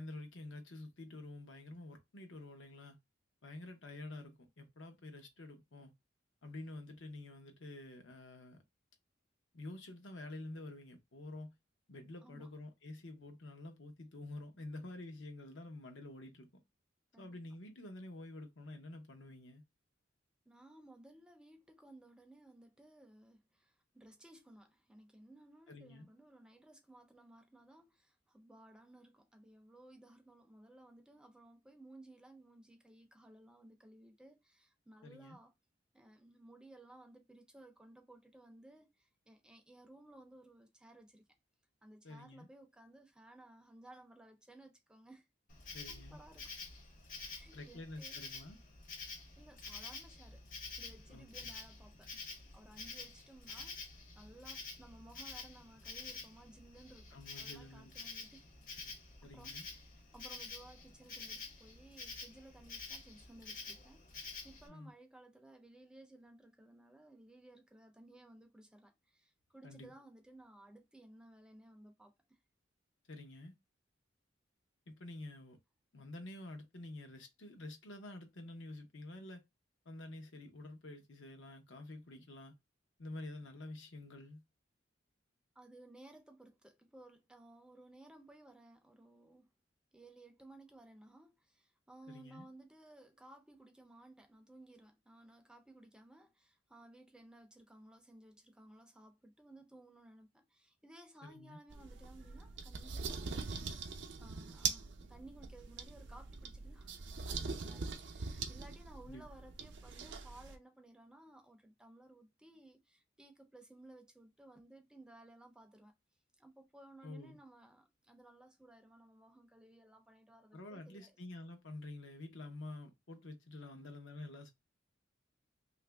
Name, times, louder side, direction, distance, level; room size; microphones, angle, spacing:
voice 1, 0.0-3.0 3.4-5.9 6.4-8.6 9.5-11.5 11.9-16.5 17.2-19.6 25.7-26.1 35.0-35.4 42.0-42.5 45.7-46.2 47.5-48.6 51.1-51.5 57.1-57.9 59.2-59.7 64.7-64.9 69.6-69.9 73.1-73.5 74.9-75.6 75.9-79.4 79.9-82.5 83.0-84.4 92.1-92.5 101.2-101.6 109.1-109.3 117.0-117.4 120.5-124.5, left 2 dB, 75° left, 0.8 m, -49 dB
voice 2, 20.5-35.5 35.9-41.2 41.8-45.3 45.9-46.5 47.2-48.2 49.1-52.2 52.5-58.5 59.2-72.1 85.6-89.5 89.9-107.0 107.2-115.9 116.4-121.2, right 1 dB, 5° right, 0.4 m, -59 dB
Insect, 45.5-64.7, left 4 dB, 45° left, 0.8 m, -49 dB
sound 1, 101.7-110.6, right 5 dB, 65° right, 0.5 m, -42 dB
2.9 x 2.5 x 3.3 m
head